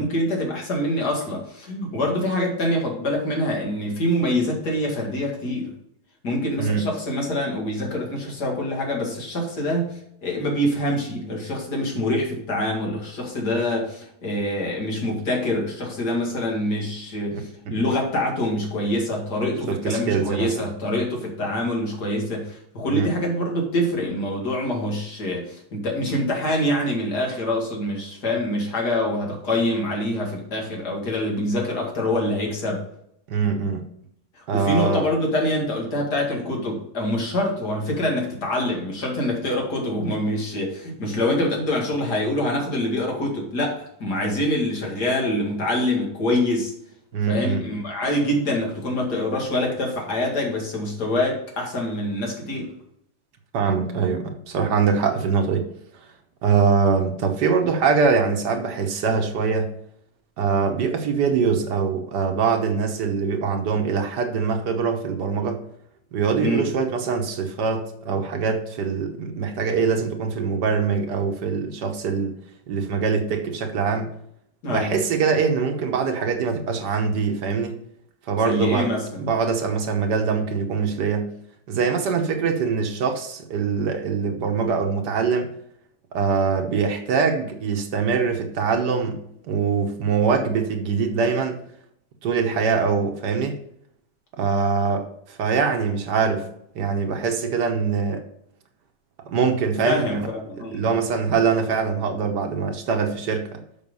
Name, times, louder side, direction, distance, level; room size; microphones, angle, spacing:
voice 1, 0.0-5.7 6.2-32.8 34.4-46.7 47.3-52.7 66.4-66.7 69.1-69.2 74.6-75.0 78.4-79.2 99.8-100.9, left 1 dB, 65° left, 2.7 m, -25 dB
voice 2, 6.6-6.9 17.3-17.4 19.7-20.7 22.9-23.1 33.3-33.9 34.5-35.1 47.1-47.7 53.5-55.7 56.4-59.7 60.4-65.6 66.1-72.4 72.7-74.1 74.7-77.8 78.3-78.9 79.2-81.3 81.7-85.5 86.1-89.2 89.5-91.6 92.2-93.6 94.4-96.5 96.7-98.2 99.3-100.3 100.7-103.6, right 5 dB, 70° right, 1.6 m, -23 dB
7.1 x 5.9 x 5.4 m
omnidirectional pair, 1.9 m